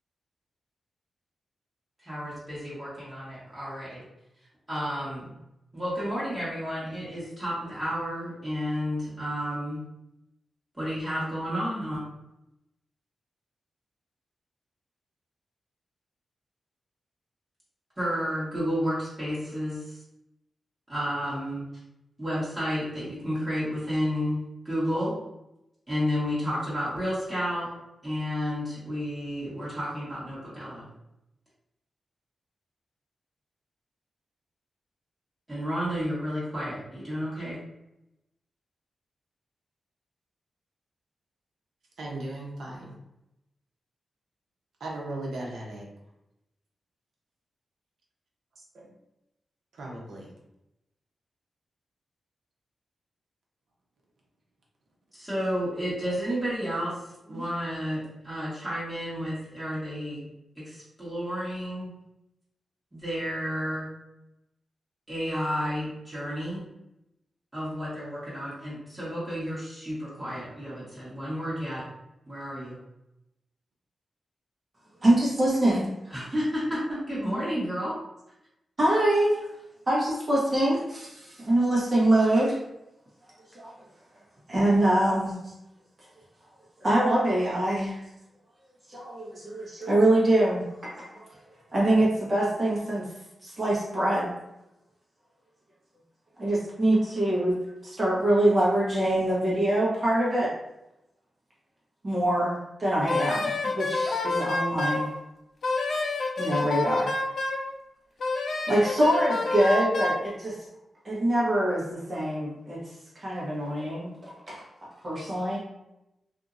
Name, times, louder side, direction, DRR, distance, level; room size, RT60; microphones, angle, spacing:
voice 1, 2.0-4.0 4.7-5.3 5.7-9.8 10.7-12.0 18.0-20.0 20.9-21.7 22.2-25.1 25.9-27.7 28.0-30.9 35.5-37.6 55.1-60.3 60.5-61.9 62.9-63.9 65.1-66.6 67.5-71.8 72.3-72.7 76.1-78.0, equal, 20° right, -10 dB, 1.5 m, -31 dB
voice 2, 42.0-42.9 44.8-45.9 48.7-48.9 49.7-50.3 57.3-57.4, right 1 dB, 85° right, -2 dB, 0.7 m, -37 dB
voice 3, 75.0-76.1 78.8-79.5 79.9-82.6 83.5-83.7 84.5-85.4 86.8-88.0 88.9-91.2 91.7-93.0 93.4-94.3 96.4-97.6 97.8-100.5 102.0-105.1 106.4-107.2 108.7-110.5 111.0-112.8 113.1-114.6 115.0-115.6, right 1 dB, 35° right, -6 dB, 1.2 m, -24 dB
Wind instrument woodwind instrument, 103.1-105.1 105.6-107.7 108.2-110.2, left 3 dB, 70° left, 0.5 m, -28 dB
2.7 x 2.6 x 2.5 m, 0.89 s
cardioid pair, 85°, 0 cm